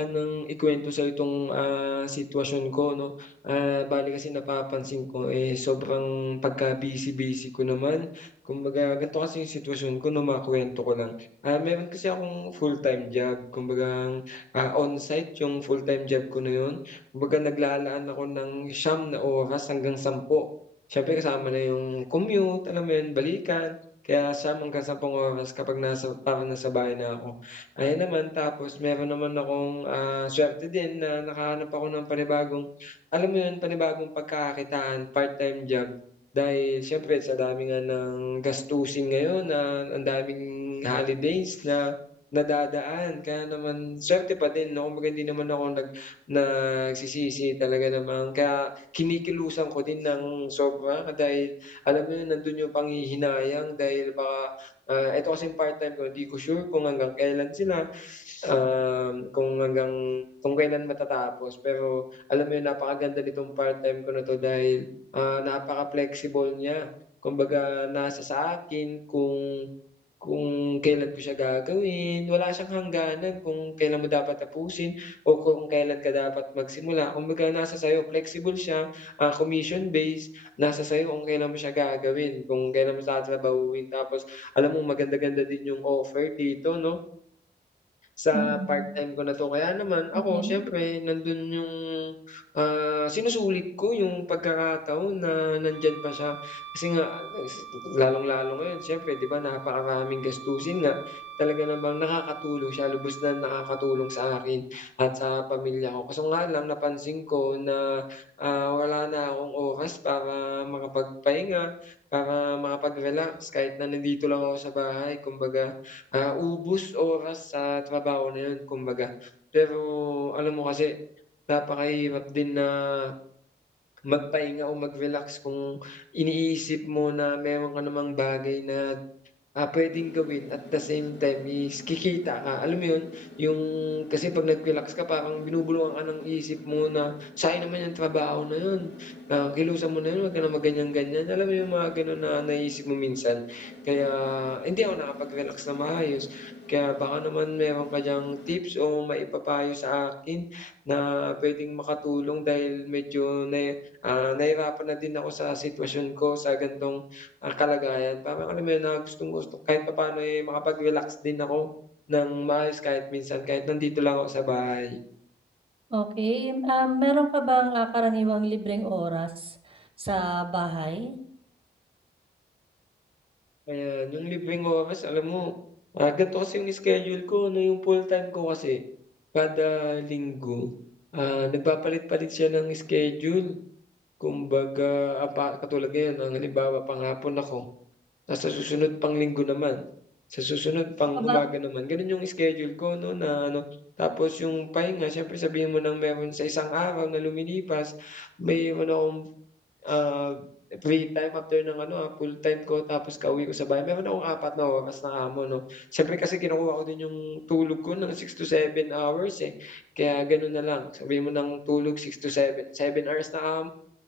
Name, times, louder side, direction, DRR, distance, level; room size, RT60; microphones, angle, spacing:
voice 1, 0.0-20.4 20.9-23.8 24.1-35.9 36.3-41.9 42.3-64.9 65.1-66.9 67.2-69.7 70.2-87.0 88.2-121.0 121.5-123.1 124.0-129.0 129.5-153.7 154.0-161.7 162.1-165.0 173.7-175.5 175.9-178.8 179.3-180.7 181.1-183.6 184.2-187.6 188.3-189.8 190.3-193.6 194.0-199.3 199.8-213.7, left 3 dB, 45° left, 6 dB, 1.2 m, -27 dB
voice 2, 88.3-88.9 90.1-90.6 165.9-171.2 191.2-191.4, right 2 dB, 30° right, 6 dB, 1.4 m, -26 dB
Wind instrument woodwind instrument, 95.7-104.5, right 9 dB, 90° right, 0.9 m, -42 dB
sound 1, 129.9-148.6, left 2 dB, 75° left, 2.2 m, -45 dB
17.0 x 11.0 x 2.4 m, 0.63 s
wide cardioid pair, 105°, 18 cm